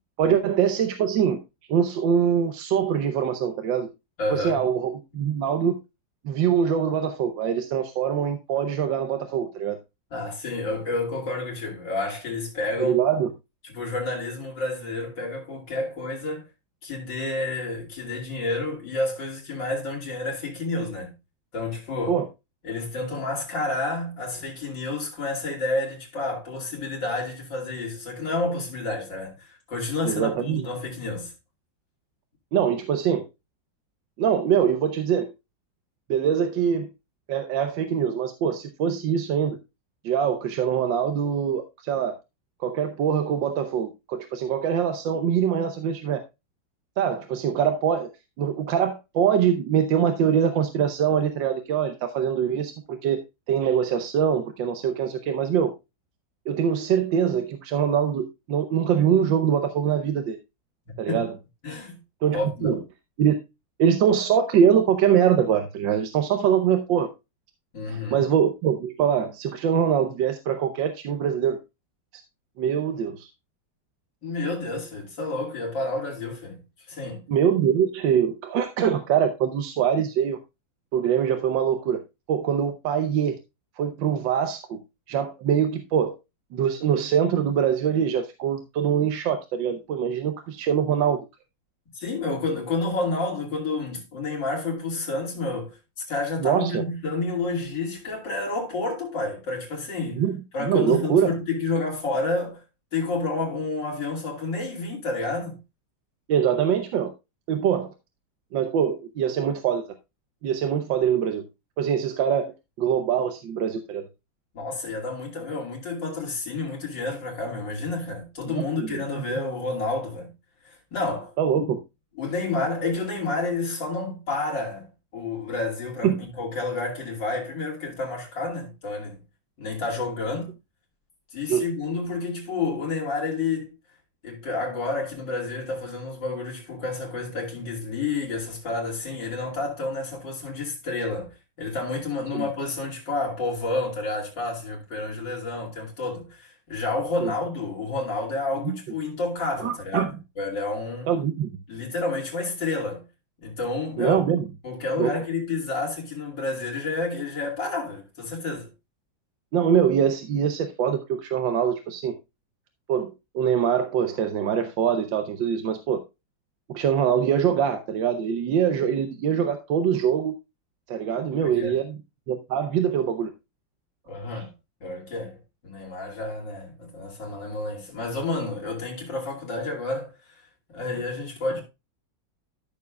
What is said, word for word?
Pode até ser, tipo assim, um, um sopro de informação, tá ligado? Tipo assim, ah, Aham. o Ronaldo viu um jogo do Botafogo, aí eles transformam em pode jogar no Botafogo, tá ligado? Ah, sim, eu, eu concordo contigo. Eu acho que eles Tá pegam. ligado? Tipo, o jornalismo brasileiro pega qualquer coisa que dê, que dê dinheiro e as coisas que mais dão dinheiro é fake news, né? Então, tipo, Pô, eles tentam mascarar as fake news com essa ideia de, tipo, a possibilidade de fazer isso. Só que não é uma possibilidade, tá? Continua sendo a porra de exatamente. uma fake news. Não, e tipo assim, não, meu, eu vou te dizer, beleza que é, é a fake news, mas, pô, se fosse isso ainda, já o Cristiano Ronaldo, sei lá, qualquer porra com o Botafogo, co- tipo assim, qualquer relação, mínima relação que ele tiver, tá, tipo assim, o cara pode, o cara pode meter uma teoria da conspiração ali, tá ligado, que, ó, ele tá fazendo isso porque tem negociação, porque não sei o que, não sei o que, mas, meu, eu tenho certeza que o Cristiano Ronaldo não- nunca viu um jogo do Botafogo na vida dele, tá ligado? Então, tipo Óbvio, assim, não. ele- eles estão só criando qualquer merda agora, tá ligado? Eles estão só falando qualquer porra. Mas Uhum. vou, pô, vou te falar, se o Cristiano Ronaldo viesse pra qualquer time brasileiro, meu Deus. Meu Deus, filho, isso é louco. Ia parar o Brasil, filho. Tipo assim, Meu Deus, feio. Cara, quando o Suárez veio pro Grêmio já foi uma loucura. Pô, quando o Payet foi pro Vasco, já meio que, pô, do- no centro do Brasil ali, já ficou todo mundo em choque, tá ligado? Pô, imagina o Cristiano Ronaldo, cara. sim, meu, quando, quando o Ronaldo, quando o Neymar foi pro Santos, meu, os caras já estavam Nossa, pensando em logística para aeroporto, pai. Para tipo assim, para não, quando o Santos loucura. for ter que jogar fora, tem que comprar uma- um avião só pro Ney vir, tá ligado? Exatamente, meu. E, pô, mas, pô, ia ser muito foda, tá? Ia ser muito foda ele no Brasil. Tipo assim, esses caras global, assim, do Brasil, tá ligado? Nossa, ia dar muita, meu, muito patrocínio, muito dinheiro pra cá, meu. Imagina, cara. Todo mundo querendo ver o Ronaldo, velho. Não, Tá louco. o Neymar, é que o Neymar ele só não para o Brasil pra, em qualquer lugar que ele vai. Primeiro porque ele tá machucado, né? Então ele nem tá jogando. E Justo. segundo, porque, tipo, o Neymar, ele, ele- agora aqui no Brasil, ele tá fazendo uns bagulhos, tipo, com essa coisa da Kings League, essas paradas assim, ele não tá tão nessa posição de estrela. Ele tá muito ma- numa Sim, posição, tipo, ah, povão, tá ligado? Tipo, ah, se recuperando de lesão o tempo todo. Já o sim. Ronaldo, o Ronaldo é algo, tipo, intocável, tá ligado? Ele é um, Tá louco. literalmente uma estrela. Então, Não, meu, mesmo. qualquer lugar que Louco. ele pisasse aqui no Brasil, ele já ia, ele já ia parar, velho, com certeza. Não, meu, ia, ia ser foda, porque o Cristiano Ronaldo, tipo assim, pô, o Neymar, pô, esquece, o Neymar é foda e tal, tem tudo isso, mas, pô, o Cristiano Ronaldo ia jogar, tá ligado? Ele ia, jo- ele ia jogar todo o jogo, tá ligado? E, meu, ele ia, ia dar a vida pelo bagulho. Aham, pior que é. O Neymar já, né, tá nessa malemolência. Mas, ô, mano, eu tenho que ir pra faculdade agora. Aí a gente pode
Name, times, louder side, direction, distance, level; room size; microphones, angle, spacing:
voice 1, 0.2-1.4 1.7-3.9 4.3-5.8 6.2-9.8 12.8-13.3 22.1-22.3 30.0-30.6 32.5-33.2 34.2-35.3 36.1-36.9 37.3-39.6 40.0-42.1 42.6-46.2 47.0-48.1 48.4-55.7 56.5-60.4 61.0-61.3 62.2-62.8 63.2-63.4 63.8-67.1 67.9-71.6 72.6-73.3 77.3-80.4 80.9-82.0 82.3-83.4 83.8-84.8 85.1-86.1 86.5-91.2 96.4-96.8 100.1-101.3 106.3-107.1 107.5-107.9 108.5-109.9 110.4-111.4 111.8-114.1 118.5-119.3 121.4-121.8 126.0-126.2 131.5-131.6 142.3-142.4 147.2-147.3 148.6-148.8 149.6-150.1 151.1-151.5 154.0-154.5 155.0-155.1 159.5-162.2 162.9-166.0 166.7-170.3 170.9-172.0 172.3-173.3 174.3-174.4, right 8 dB, 80° right, 1.5 m, -23 dB
voice 2, 4.2-4.6 10.1-13.0 13.6-16.4 16.8-21.1 21.5-22.2 22.6-31.3 61.1-61.3 61.6-62.0 62.3-62.8 67.7-68.2 74.2-76.6 76.9-77.2 91.9-100.2 100.5-102.6 102.9-105.6 114.5-120.3 120.9-121.7 122.2-124.9 125.1-129.2 129.6-130.5 131.3-133.7 134.2-150.1 150.4-151.1 151.7-153.0 153.4-154.2 154.6-158.7 171.1-171.7 174.1-174.5 174.8-180.1 180.7-181.6, left 3 dB, 75° left, 3.5 m, -30 dB
13.5 x 6.7 x 2.3 m
omnidirectional pair, 2.0 m